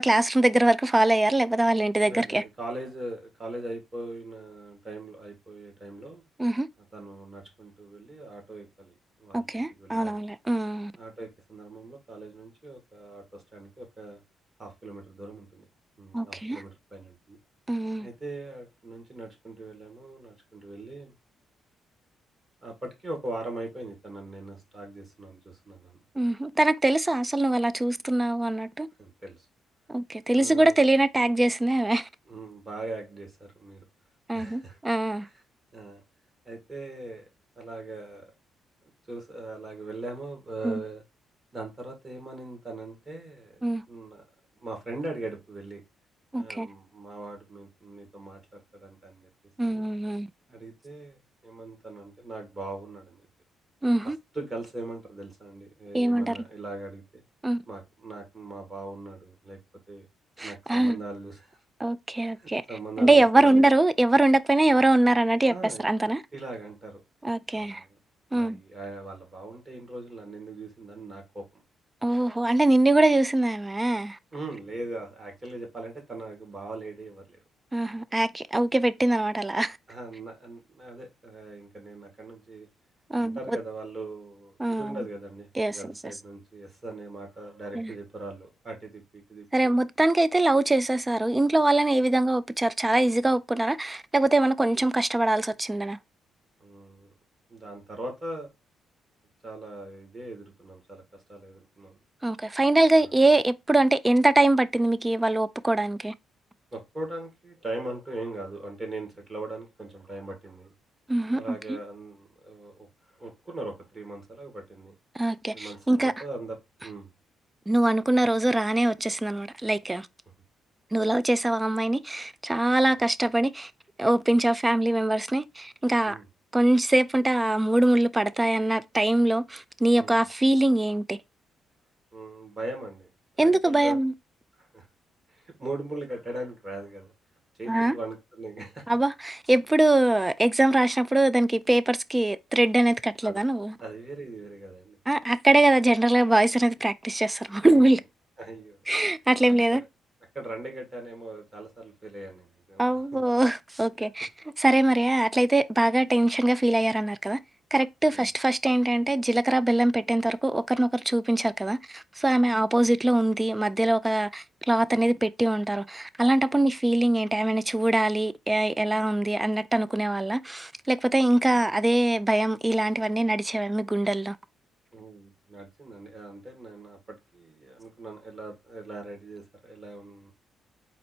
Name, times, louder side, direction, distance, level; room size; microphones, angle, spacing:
voice 1, 0.0-2.4 6.4-6.7 9.3-10.9 16.1-16.6 17.7-18.1 26.2-28.9 29.9-32.1 34.3-35.3 40.6-40.8 43.6-43.8 46.3-46.7 49.6-50.3 53.8-54.2 55.9-56.3 57.4-57.6 60.4-61.0 61.8-62.6 63.0-65.6 65.8-66.2 67.2-67.8 68.3-68.6 72.0-74.2 77.7-79.8 83.1-83.4 84.6-85.0 85.6-85.8 87.7-87.9 89.5-96.0 102.2-106.1 111.1-111.4 111.7-111.8 115.2-116.1 117.7-120.1 120.9-123.7 124.0-126.2 126.5-131.2 133.4-134.1 137.7-138.0 138.9-143.8 145.1-148.0 148.9-149.8 152.8-154.3 154.6-157.4 157.7-174.4, right 2 dB, 15° right, 0.4 m, -23 dB
voice 2, 2.0-6.2 6.9-8.9 9.2-10.2 11.0-14.2 14.6-15.6 16.0-17.4 18.0-21.1 22.6-26.0 29.0-29.5 30.3-30.8 32.3-33.9 34.3-34.8 35.2-35.4 35.7-36.0 36.4-37.3 37.6-38.3 39.1-41.0 41.5-43.6 43.9-44.2 44.6-45.8 46.4-49.3 49.6-49.9 50.5-53.3 54.0-57.2 57.7-59.6 59.9-60.1 60.4-61.6 62.2-63.7 65.5-65.9 66.3-67.0 67.5-68.0 68.3-71.5 74.3-77.4 79.9-82.7 83.2-89.7 96.6-97.1 97.5-98.5 99.4-102.0 103.0-103.1 106.7-110.7 111.3-114.9 115.5-117.1 122.9-123.0 126.0-126.3 129.9-130.2 132.1-133.1 133.3-134.0 134.6-134.8 135.3-137.1 137.6-138.9 143.2-143.4 143.8-145.0 147.6-147.9 148.4-148.8 149.4-149.9 150.3-153.0 158.1-158.3 162.4-162.6 166.5-166.6 168.8-169.0 174.9-180.3, right 2 dB, 30° right, 2.0 m, -40 dB
4.3 x 2.7 x 4.3 m
cardioid pair, 90°, 0 cm